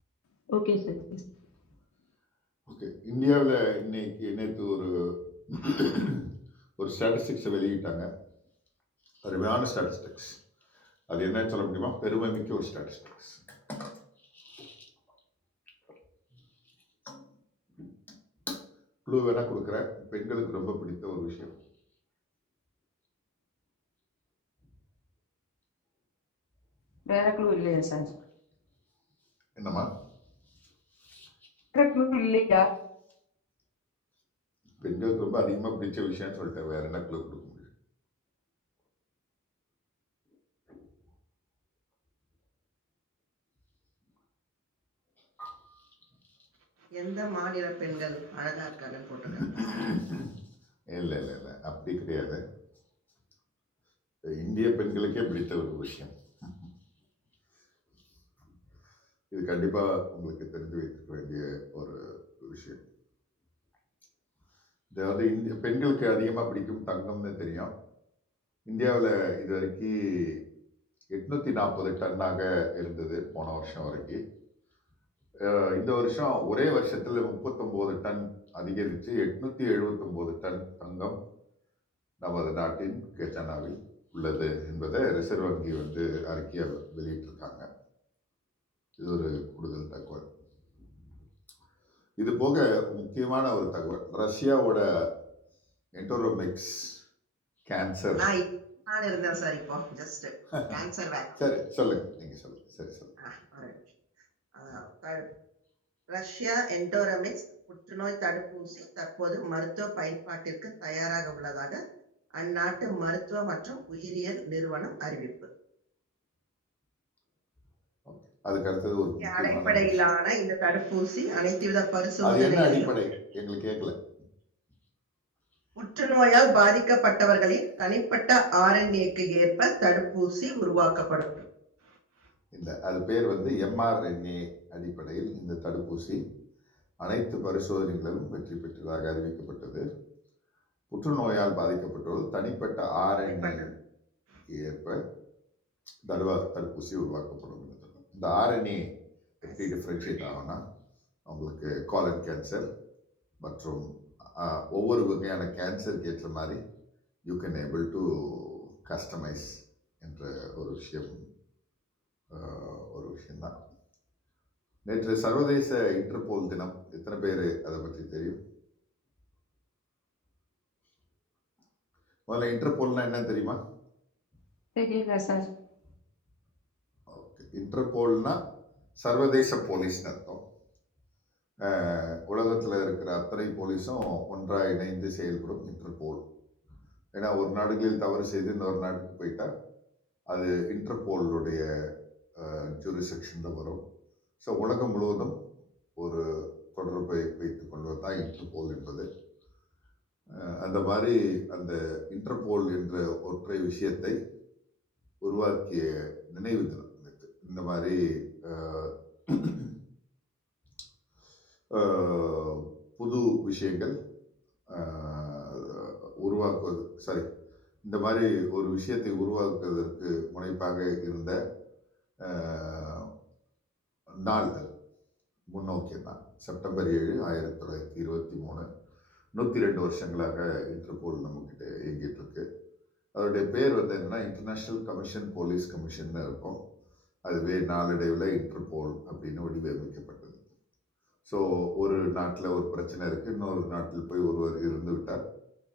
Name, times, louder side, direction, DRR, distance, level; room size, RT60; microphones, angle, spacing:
voice 1, 0.5-1.2 27.1-28.1 31.7-32.7 174.8-175.4, left 5 dB, 75° left, 4 dB, 0.4 m, -25 dB
voice 2, 2.8-5.1 5.5-6.3 6.8-8.1 9.2-10.4 11.1-13.9 14.3-14.9 17.1-17.2 17.8-17.9 18.5-18.6 19.1-21.5 29.6-29.9 31.0-31.3 34.8-37.5 40.7-40.8 45.4-45.5 49.2-50.4 50.9-52.4 54.2-56.1 56.4-56.5 59.3-62.7 64.9-67.7 68.7-70.4 71.1-74.2 75.3-78.3 78.5-81.1 82.2-83.8 84.1-87.7 89.0-90.2 92.2-95.1 95.9-97.0 97.7-98.2 100.5-100.8 101.4-103.0 118.1-118.2 118.4-119.9 122.2-123.1 123.3-123.9 132.5-136.2 137.0-139.9 140.9-143.7 144.5-145.0 146.0-147.8 148.1-148.9 149.6-150.7 151.3-152.7 153.4-153.9 154.3-156.6 157.2-159.6 160.0-161.3 162.3-163.5 164.9-168.3 172.3-173.6 177.1-177.2 177.5-178.4 179.0-180.4 181.6-186.2 187.1-189.5 190.3-191.9 192.3-193.8 194.5-195.4 196.0-196.5 196.8-199.1 200.3-204.2 205.2-207.1 207.4-208.9 209.3-209.7 211.7-212.7 213.0-214.0 214.7-217.2 217.8-221.5 222.2-223.1 224.1-224.7 225.5-226.1 226.5-228.7 229.3-232.5 233.1-236.6 237.2-240.3 241.3-245.2, left 2 dB, 10° left, -1 dB, 0.7 m, -31 dB
voice 3, 46.9-49.2 98.1-98.4 98.9-100.3 100.7-101.2 103.2-103.7 104.5-105.2 106.1-107.3 107.9-111.8 112.3-115.3 119.2-122.9 125.8-131.2 143.2-143.3 143.6-143.7 149.4-149.5 150.0-150.3, right 2 dB, 80° right, 1 dB, 0.6 m, -27 dB
5.3 x 2.4 x 2.4 m, 0.71 s
head